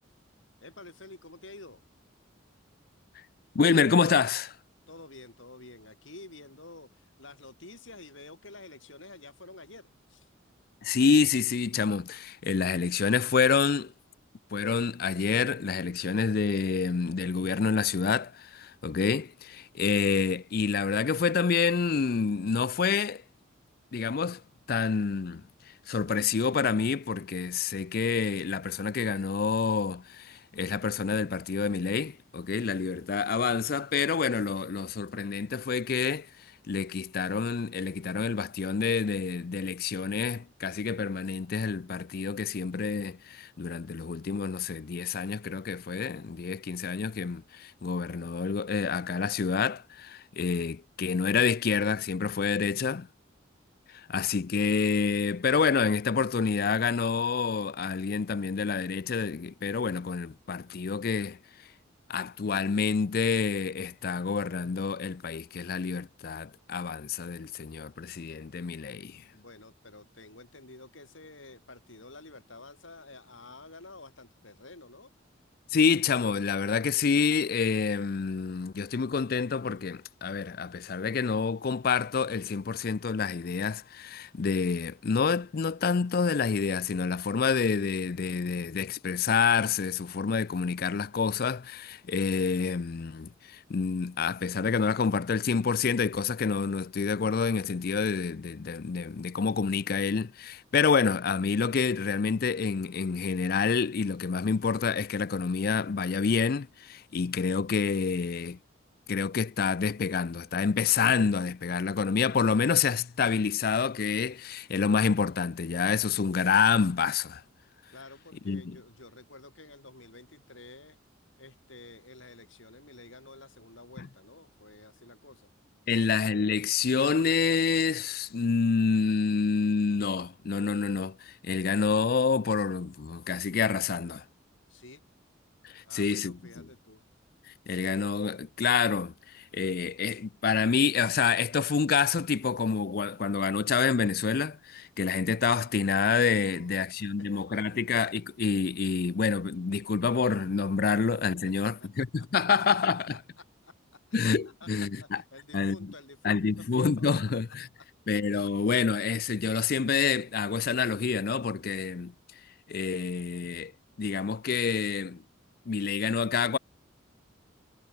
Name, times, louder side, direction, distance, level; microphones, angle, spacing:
voice 1, 0.6-1.8 4.9-10.3 69.3-75.4 117.9-121.0 121.4-125.5 125.9-126.0 134.7-135.0 135.9-137.0 146.4-147.4 147.7-147.8 151.6-151.9 152.4-152.5 153.1-153.7 154.1-154.3 154.6-156.4 157.0-157.3, left 2 dB, 90° left, 5.1 m, -50 dB
voice 2, 3.5-4.5 10.8-13.9 14.5-23.2 23.9-24.4 24.7-25.4 25.9-36.3 36.7-53.1 53.9-61.4 62.1-69.2 75.7-108.6 109.1-117.4 118.5-118.8 124.0-124.1 125.9-134.2 135.6-136.3 137.7-153.1 154.1-155.2 155.5-155.8 156.2-157.7 158.1-162.1 162.7-163.7 164.0-165.2 165.7-166.6, left 5 dB, 50° left, 0.4 m, -27 dB
head